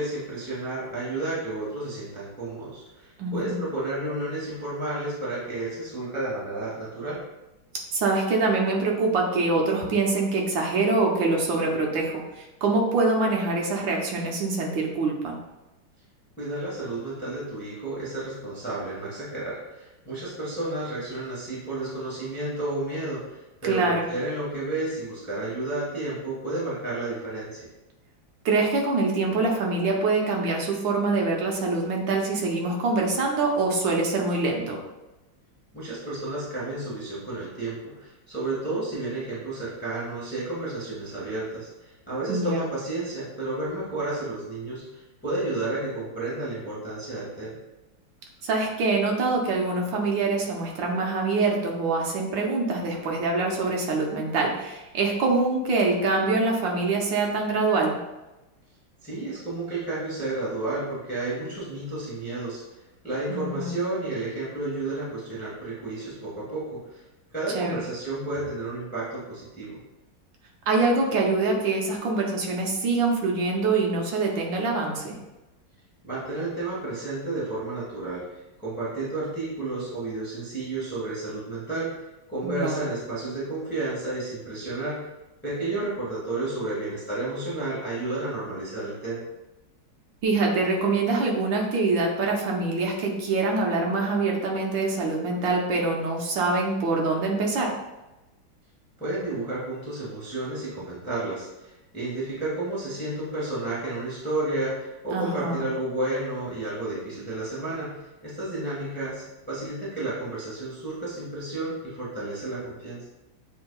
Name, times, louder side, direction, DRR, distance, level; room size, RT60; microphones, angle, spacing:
voice 1, 0.0-7.2 16.4-27.7 35.7-47.6 59.0-62.6 63.0-67.0 67.3-69.8 76.0-85.1 85.4-89.2 99.0-113.0, right 2 dB, 5° left, -8 dB, 0.9 m, -31 dB
voice 2, 3.2-3.6 7.9-15.4 23.6-24.1 28.4-34.8 42.3-42.7 48.4-58.0 63.3-63.8 67.5-67.8 70.7-75.2 82.4-82.8 90.2-97.7 105.1-105.7, right 3 dB, 70° right, -1 dB, 1.5 m, -25 dB
7.6 x 2.7 x 2.2 m, 1.0 s
omnidirectional pair, 2.2 m